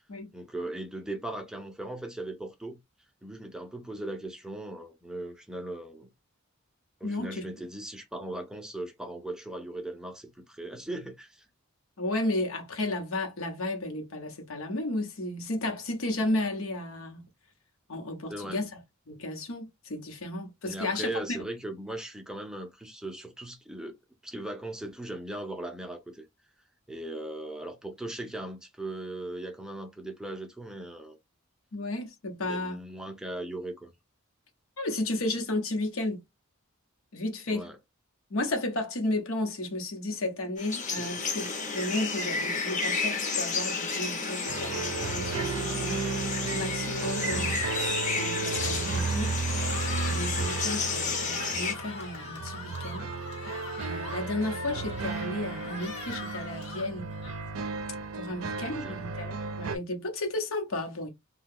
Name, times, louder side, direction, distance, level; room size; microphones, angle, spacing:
voice 1, 0.3-2.8 3.2-6.1 7.0-11.5 18.3-18.6 20.7-23.9 24.2-26.2 26.9-31.2 32.4-33.9 37.5-37.8 41.0-41.1 47.1-47.4 58.7-59.0, right 1 dB, 5° right, 0.5 m, -38 dB
voice 2, 7.0-7.4 12.0-17.2 17.9-18.8 19.1-21.4 31.7-32.8 34.8-36.2 37.1-37.7 38.3-47.5 48.1-49.4 50.0-53.1 53.8-57.1 58.1-61.1, left 2 dB, 80° left, 0.9 m, -33 dB
sound 1, 40.6-51.7, left 4 dB, 35° left, 0.7 m, -32 dB
sound 2, 44.5-59.8, right 4 dB, 80° right, 0.5 m, -34 dB
Cheering, 49.4-57.7, left 3 dB, 60° left, 1.2 m, -41 dB
2.7 x 2.2 x 3.6 m
head